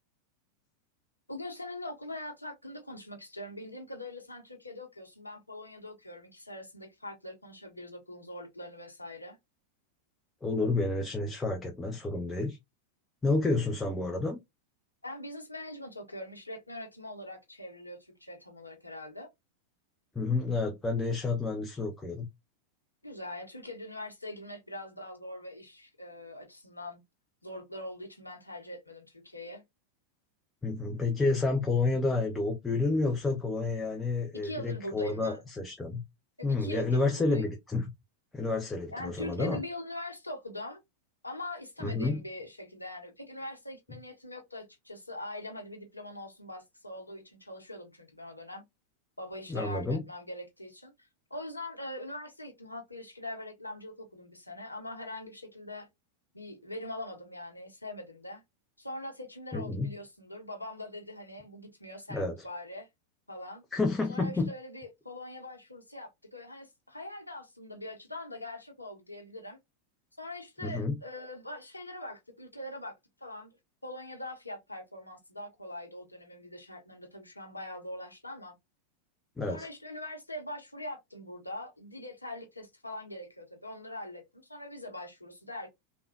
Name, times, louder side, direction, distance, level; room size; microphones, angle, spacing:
voice 1, 1.3-9.4 15.0-19.3 23.0-27.0 27.4-29.6 34.4-35.4 36.4-37.5 38.9-40.8 41.2-48.6 49.2-50.9 51.3-55.9 56.3-58.4 58.8-62.9 63.3-63.6 64.1-69.6 70.2-72.9 73.2-73.6 73.8-78.5 79.5-85.7, left 1 dB, 85° left, 0.9 m, -42 dB
voice 2, 10.4-12.6 13.2-14.4 20.2-22.3 30.6-36.0 36.4-37.9 38.3-39.6 41.8-42.2 49.5-50.1 59.5-59.9 62.1-62.4 63.7-64.5 70.6-71.0 79.4-79.7, left 3 dB, 10° left, 0.6 m, -30 dB
3.4 x 2.3 x 2.7 m
figure-of-eight pair, 90°, 0 cm